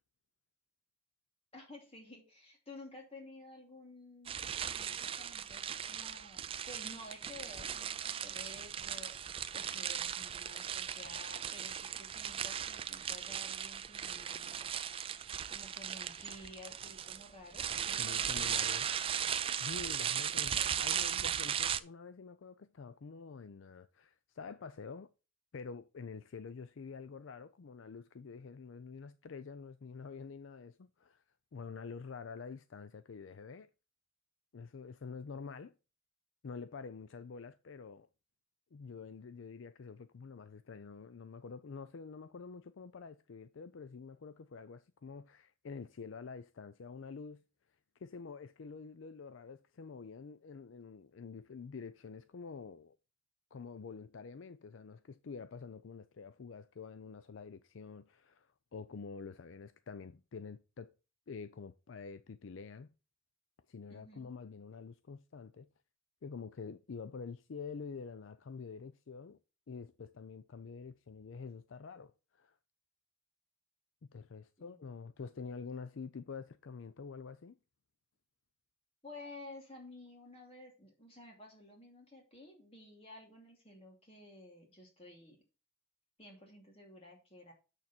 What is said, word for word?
Sí, ¿tú nunca has tenido algún, algún acercamiento así como, pues no de que veas un extraterrestre o que veas una nave espacial, pero sí que sientas que de pronto haya alguien que vive como con energía así como raro? Como, como la voz. Sí, imagínate, algo de pronto, una vez sí me acuerdo que estaba como en, ah, estaba de paseo, pero en el cielo yo sí vi algo raro, como una luz que yo dije, no es ni una estrella, no es ni un avión ni nada de eso. Bueno, una luz rara a la distancia que yo dije, ve, eso, eso no es normal. No le paré muchas bolas, pero yo, en- yo diría que eso fue como lo más extraño. No, no me acuerdo, no sé, no me acuerdo mucho como para describírtelo, pero sí me acuerdo que fue algo así como en el cielo a la distancia, una luz que se mueve. Es que lo, lo, lo raro es que se movían en, en, en dif- direcciones como, como voluntariamente. O sea, no es que estuviera pasando como una estrella fugaz que va en una sola dirección, o como los aviones que también tienen, ta- eh, como eh, titilean, sino era como Ujú. más bien una luz constante que como que iba por el cielo y de la nada cambió de dirección y después también cambió de dirección y yo dije, eso está raro. De resto, no. ¿Tú has tenido algún así tipo de acercamiento o algo así? Pues a mí una vez, o sea, me pasó lo mismo que a ti, vi algo en el cielo que yo estoy cien por ciento segura de que era.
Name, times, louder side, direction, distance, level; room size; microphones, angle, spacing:
voice 1, 1.5-14.7 15.5-18.7 63.9-64.3 74.6-74.8 79.0-85.4 86.2-87.5, left 2 dB, 30° left, 2.6 m, -53 dB
sound 1, 4.3-21.8, right 9 dB, 25° right, 0.3 m, -37 dB
voice 2, 18.0-19.3 19.6-25.1 25.5-31.2 31.5-33.7 34.5-35.7 36.4-38.1 38.7-47.4 48.0-53.0 53.5-61.0 61.3-62.9 63.7-65.7 66.2-69.4 69.7-72.6 74.1-77.6, left 5 dB, 70° left, 0.4 m, -47 dB
7.0 x 6.6 x 4.3 m
head